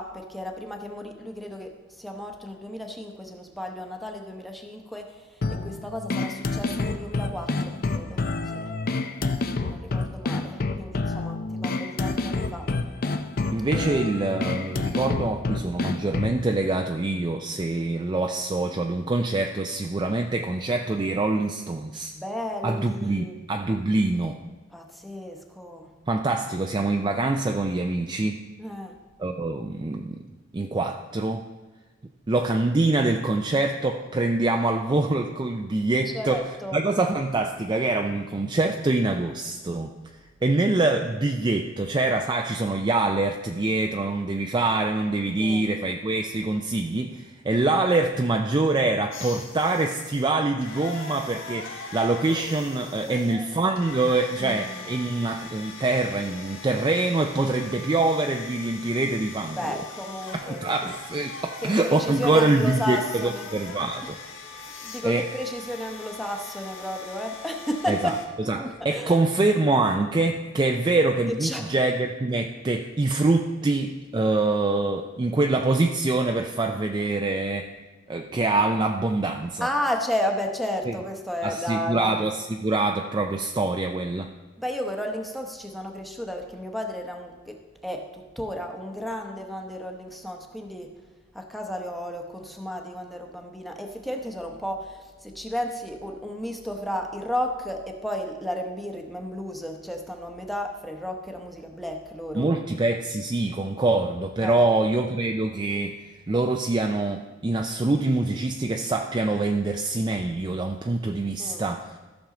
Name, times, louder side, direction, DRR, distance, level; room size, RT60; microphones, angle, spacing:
voice 1, 0.0-8.6 9.6-12.7 13.6-14.0 21.9-23.3 24.7-25.9 28.6-29.0 36.1-36.8 45.4-45.7 53.1-53.5 54.4-55.3 59.6-60.7 61.6-63.5 64.5-68.1 68.6-69.2 71.3-71.7 79.6-82.2 84.6-87.6 87.8-91.0 91.3-102.5 104.4-104.7 111.4-111.6, left 1 dB, ahead, 2 dB, 0.8 m, -33 dB
sound 1, 5.4-16.4, left 3 dB, 45° left, 0.5 m, -28 dB
voice 2, 13.5-22.1 22.6-24.4 26.1-28.4 29.2-30.2 30.5-31.4 32.3-36.4 36.7-39.9 40.4-59.8 60.5-64.5 65.0-65.3 67.9-68.1 68.5-77.7 78.1-79.7 80.9-81.0 81.4-84.3 102.3-106.0 106.3-112.0, right 2 dB, 20° right, 3 dB, 0.3 m, -25 dB
sound 2, 49.1-68.3, left 4 dB, 80° left, 1.3 m, -41 dB
14.5 x 6.2 x 3.8 m, 1.2 s
head